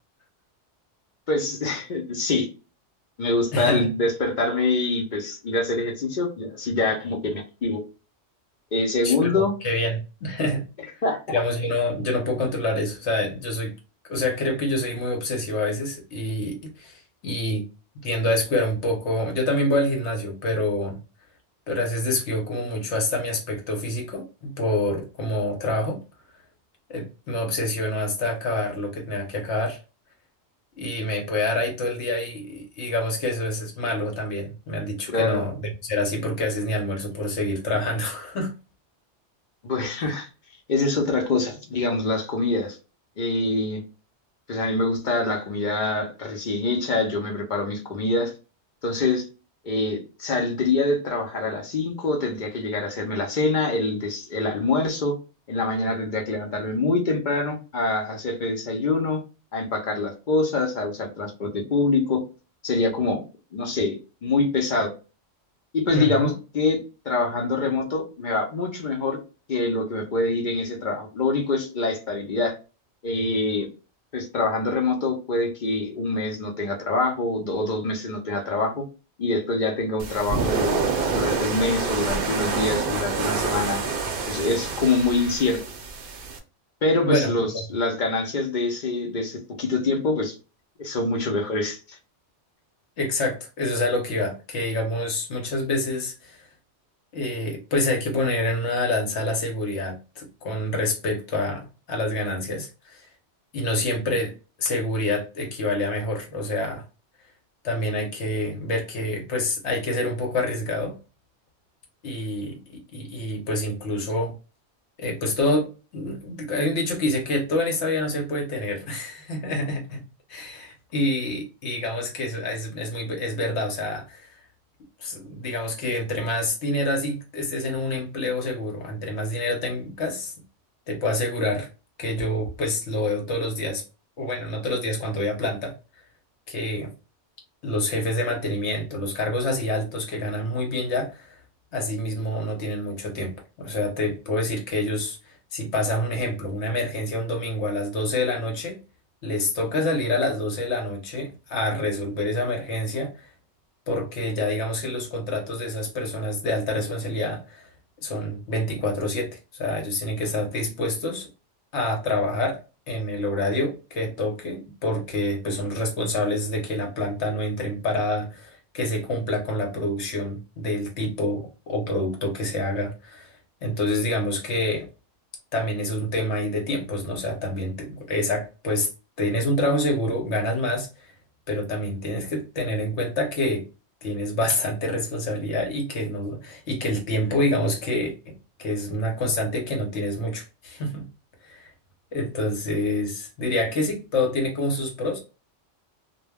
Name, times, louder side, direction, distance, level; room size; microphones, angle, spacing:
voice 1, 1.3-2.5 3.2-7.8 8.7-9.5 11.0-11.4 14.2-14.3 35.1-35.4 39.6-40.3 40.7-42.8 43.2-43.8 44.5-48.3 48.8-49.3 49.6-55.2 55.5-59.2 59.5-62.2 62.6-63.2 63.5-64.9 65.7-66.8 67.1-69.2 69.5-72.6 73.0-73.7 74.1-78.8 79.2-83.8 84.3-85.6 86.8-90.3 90.8-92.0, left 3 dB, 55° left, 0.6 m, -25 dB
voice 2, 3.5-3.9 9.0-10.6 11.3-13.7 14.1-17.6 18.0-21.0 21.7-26.0 26.9-29.8 30.8-38.5 65.9-66.3 87.0-87.3 93.0-96.5 97.1-103.1 103.5-104.3 104.6-106.8 107.6-110.9 112.0-114.3 115.0-120.0 120.3-124.4 125.0-130.3 130.9-131.7 132.0-133.8 134.2-135.7 136.5-136.9 137.6-141.4 141.7-143.3 143.6-148.8 149.2-153.3 153.9-157.7 158.0-161.3 161.7-162.6 162.9-174.9 175.5-178.9 179.2-181.1 181.5-183.6 184.0-188.3 188.6-191.1 191.4-191.7 192.1-195.2, left 1 dB, 75° left, 1.0 m, -27 dB
sound 1, 80.0-86.4, right 4 dB, 60° right, 0.6 m, -27 dB
2.2 x 2.1 x 3.3 m
omnidirectional pair, 1.2 m